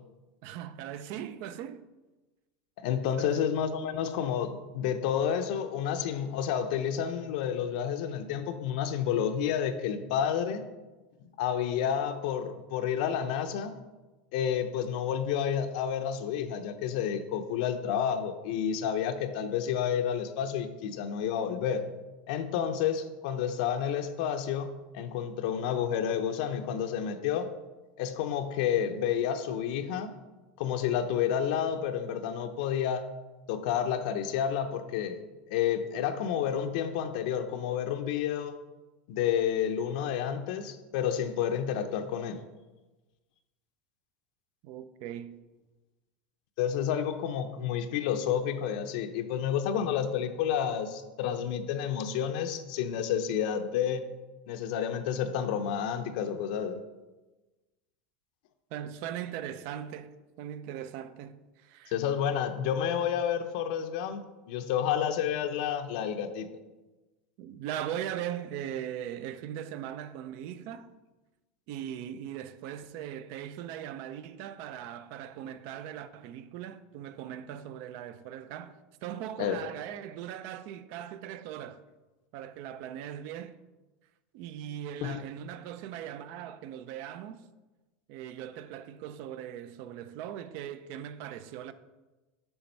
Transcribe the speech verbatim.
Ah, sí, pues sí. Entonces es más o menos como de todo eso, una sim- o sea, utilizan lo de los viajes en el tiempo como una simbología de que el padre había, por, por ir a la NASA, eh, pues no volvió a, a ver a su hija, ya que se dedicó full al trabajo y sabía que tal vez iba a ir al espacio y quizá no iba a volver. Entonces, cuando estaba en el espacio, encontró un agujero de gusano y cuando se metió, es como que veía a su hija como si la tuviera al lado, pero en verdad no podía tocarla, acariciarla, porque eh, era como ver un tiempo anterior, como ver un video del uno de antes, pero sin poder interactuar con él. Ok. Entonces es algo como muy filosófico y así. Y pues me gusta cuando las películas transmiten emociones sin necesidad de necesariamente ser tan románticas o cosas así. Bueno, suena interesante, suena interesante. Sí, esa es buena. Yo me voy a ver Forrest Gump y usted ojalá se vea la, la del gatito. La voy a ver eh, el fin de semana con mi hija y, y después eh, te hice una llamadita para, para comentar de la película. Tú me comentas sobre la de Forrest Gump. Está un poco Eso. larga, eh, dura casi, casi tres horas para que la planees bien. Y en, la- en una próxima llamada que nos veamos, eh, yo te platico sobre, sobre Flow y qué, qué me pareció la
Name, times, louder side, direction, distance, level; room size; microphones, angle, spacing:
voice 1, 0.4-1.8 3.2-3.5 44.6-45.4 58.7-62.0 67.4-70.9 71.7-81.8 82.3-83.6 84.3-87.5 88.1-91.7, right 10 dB, 55° right, 0.4 m, -39 dB
voice 2, 2.8-10.6 11.4-13.7 14.3-21.8 22.3-27.5 28.0-30.1 30.6-33.1 33.5-35.2 35.5-38.6 39.1-42.4 46.6-54.0 54.5-56.8 61.9-64.2 64.5-66.5 79.4-79.6 85.0-85.2, left 8 dB, 65° left, 0.5 m, -30 dB
7.0 x 3.4 x 5.4 m
supercardioid pair, 145°, 5 cm